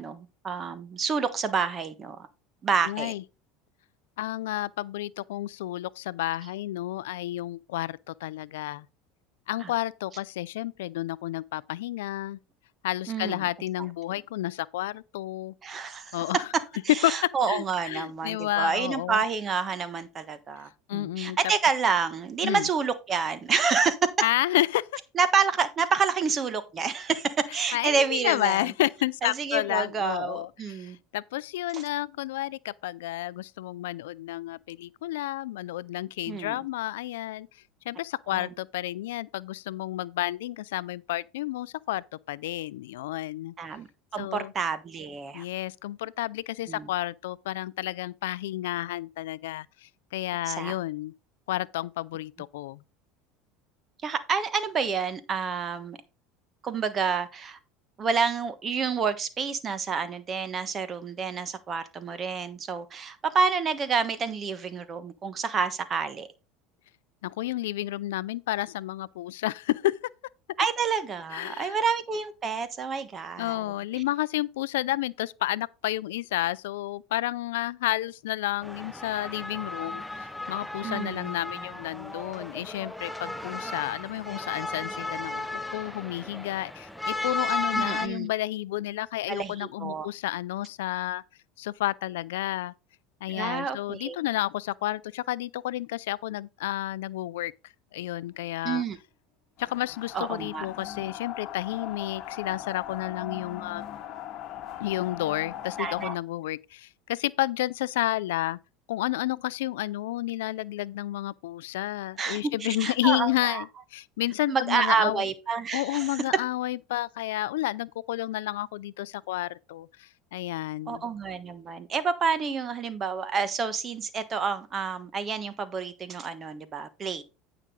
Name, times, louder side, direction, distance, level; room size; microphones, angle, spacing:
voice 1, 0.0-2.2 2.6-3.1 9.6-9.7 13.1-13.4 15.6-16.2 16.8-24.0 25.1-28.7 29.2-31.0 31.7-31.8 36.3-36.6 38.3-38.5 43.6-43.9 44.1-45.4 46.7-46.9 50.5-50.7 54.0-56.0 56.6-57.6 58.0-66.3 70.6-73.7 80.8-81.3 87.7-88.3 89.3-90.1 93.3-94.2 98.6-99.0 100.1-100.6 105.8-106.1 112.2-112.4 112.8-113.6 114.5-116.1 120.9-127.2, right 5 dB, 35° right, 1.3 m, -28 dB
voice 2, 2.8-3.2 4.2-8.9 9.5-12.4 12.8-15.5 16.1-16.5 17.0-17.1 17.5-19.2 20.9-21.4 22.4-22.7 24.2-24.9 27.7-37.5 37.9-43.5 44.2-44.5 45.3-51.1 51.5-52.8 67.2-70.0 71.3-71.8 73.4-91.2 91.6-92.7 93.2-97.5 97.9-98.8 99.6-103.8 104.8-108.6 108.9-115.2 115.7-121.0, left 15 dB, 80° left, 0.4 m, -31 dB
sound 1, 78.6-88.1, left 2 dB, ahead, 0.8 m, -34 dB
sound 2, 99.6-106.1, left 10 dB, 55° left, 1.1 m, -39 dB
9.1 x 5.9 x 3.9 m
hypercardioid pair, 90°, 0 cm